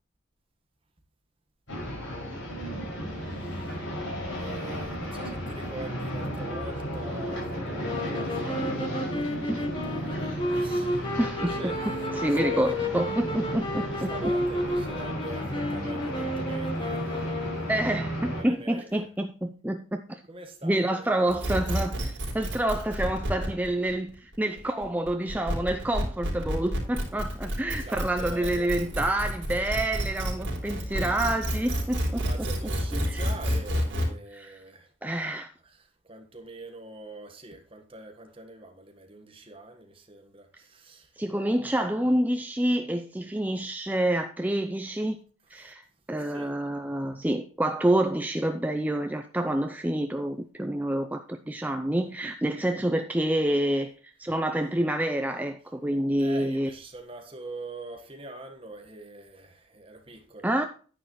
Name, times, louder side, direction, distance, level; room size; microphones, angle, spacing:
sound 1, 1.7-18.4, equal, 75° left, 5.8 m, -34 dB
voice 1, 3.4-3.8 4.3-11.1 11.4-12.7 13.9-17.7 18.3-19.0 20.3-21.1 27.7-28.7 30.8-30.9 32.2-34.9 36.0-41.1 45.5-45.7 46.2-46.5 56.2-60.5, right 2 dB, 25° right, 1.4 m, -44 dB
sound 2, 7.8-17.8, left 1 dB, 25° left, 1.2 m, -32 dB
voice 2, 11.2-11.7 12.1-14.1 17.7-20.2 20.6-32.5 32.9-33.2 34.3-34.6 35.0-35.5 41.2-45.2 45.5-45.8 46.1-53.9 54.2-56.7 60.4-60.6, right 1 dB, 10° right, 0.4 m, -28 dB
sound 3, 21.3-34.1, equal, 60° right, 3.8 m, -29 dB
9.9 x 9.4 x 3.1 m
head